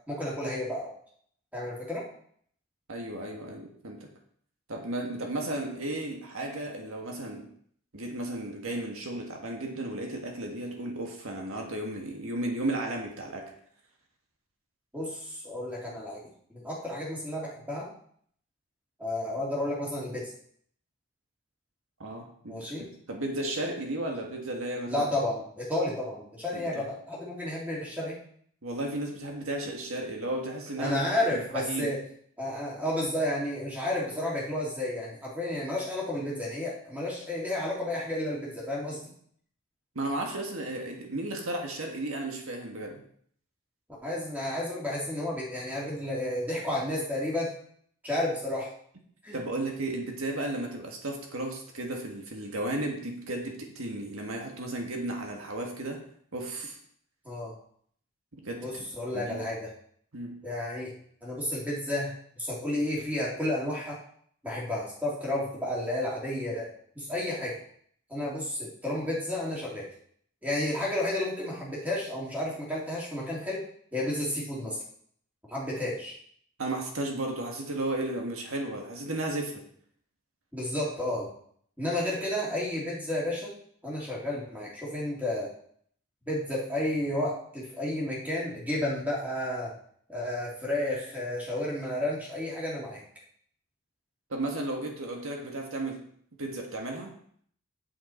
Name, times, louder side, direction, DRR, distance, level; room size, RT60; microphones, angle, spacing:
voice 1, 0.1-0.9 1.5-2.1 14.9-17.9 19.0-20.3 22.5-22.9 24.9-28.2 30.8-32.0 32.4-39.1 44.0-47.5 48.0-48.7 49.2-49.4 57.2-57.5 58.6-59.7 60.4-60.9 61.2-64.0 64.4-67.5 68.1-69.9 70.4-73.6 73.9-74.8 75.5-76.2 80.5-81.3 81.8-83.5 83.8-85.5 86.3-89.7 90.1-93.0, left 1 dB, 5° right, -5 dB, 2.8 m, -31 dB
voice 2, 2.9-4.1 4.7-7.5 7.9-13.5 22.0-25.1 26.5-26.8 28.6-31.0 31.3-31.9 39.9-43.0 49.3-56.0 56.3-56.8 58.3-58.9 59.1-59.4 60.1-60.4 76.6-79.6 94.3-96.0 96.4-97.1, right 1 dB, 80° right, 2 dB, 1.7 m, -34 dB
9.0 x 8.2 x 4.5 m, 0.62 s
head